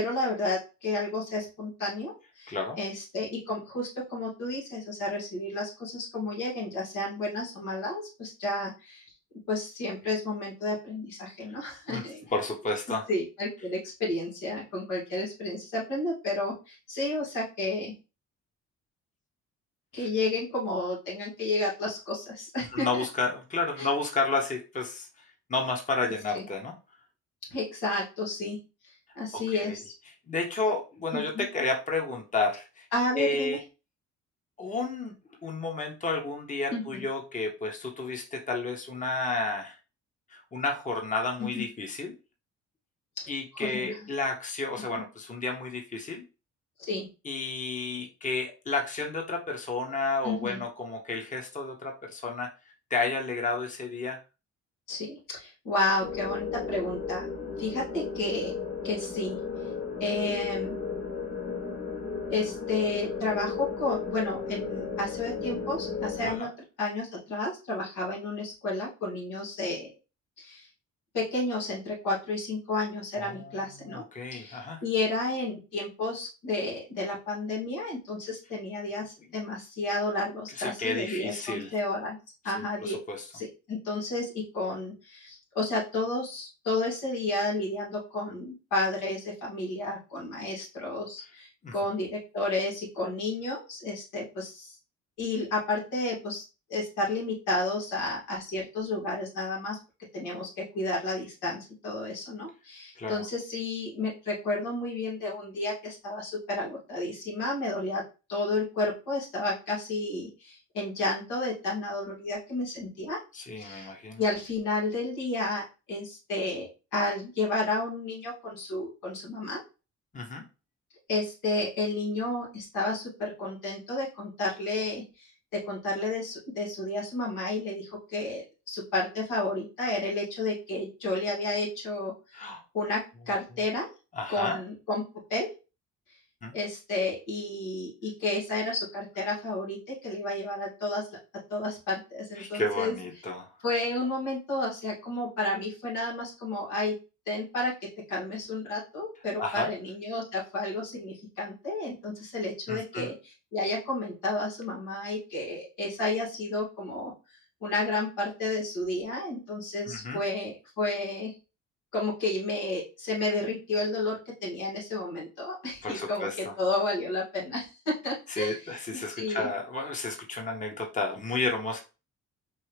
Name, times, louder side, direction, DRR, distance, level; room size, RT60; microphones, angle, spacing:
voice 1, 0.0-9.0 9.5-12.2 13.1-17.9 19.9-23.0 23.8-23.9 26.3-26.4 27.5-28.6 29.2-29.9 31.1-31.5 32.9-33.6 36.7-37.0 41.4-41.6 43.2-44.1 46.8-47.0 50.2-50.6 54.9-57.3 57.6-58.5 58.8-59.4 59.6-59.7 60.0-60.8 62.3-66.5 66.8-69.9 70.4-70.7 71.1-74.0 74.3-82.2 82.4-83.0 83.3-94.8 95.2-96.4 96.7-99.8 100.1-100.5 100.7-108.0 108.3-113.2 113.6-113.9 114.2-119.6 121.1-132.4 132.7-133.9 134.3-135.0 135.3-135.5 136.5-141.1 141.5-143.0 143.6-147.0 147.3-147.7 148.1-157.1 157.6-161.4 161.9-168.7 169.2-169.5, left 2 dB, 90° left, -3 dB, 2.1 m, -31 dB
voice 2, 2.5-2.8 11.9-12.0 12.3-13.0 20.0-20.1 22.7-25.1 25.5-26.7 29.3-29.8 30.3-32.9 33.1-33.6 34.6-35.2 35.4-39.8 40.3-42.1 43.3-46.2 47.2-52.5 52.9-54.2 66.2-66.5 73.2-74.8 80.5-81.8 82.5-83.2 91.6-91.7 103.0-103.2 113.3-114.2 120.1-120.4 132.3-132.6 134.1-134.6 136.4-136.6 142.4-143.5 149.4-149.7 152.7-153.1 159.9-160.2 165.8-166.5 168.3-171.8, left 3 dB, 25° left, 2 dB, 0.9 m, -31 dB
sound 1, 56.0-66.4, left 5 dB, 50° left, 2.0 m, -34 dB
4.6 x 2.7 x 3.2 m, 0.31 s
cardioid pair, 90°, 30 cm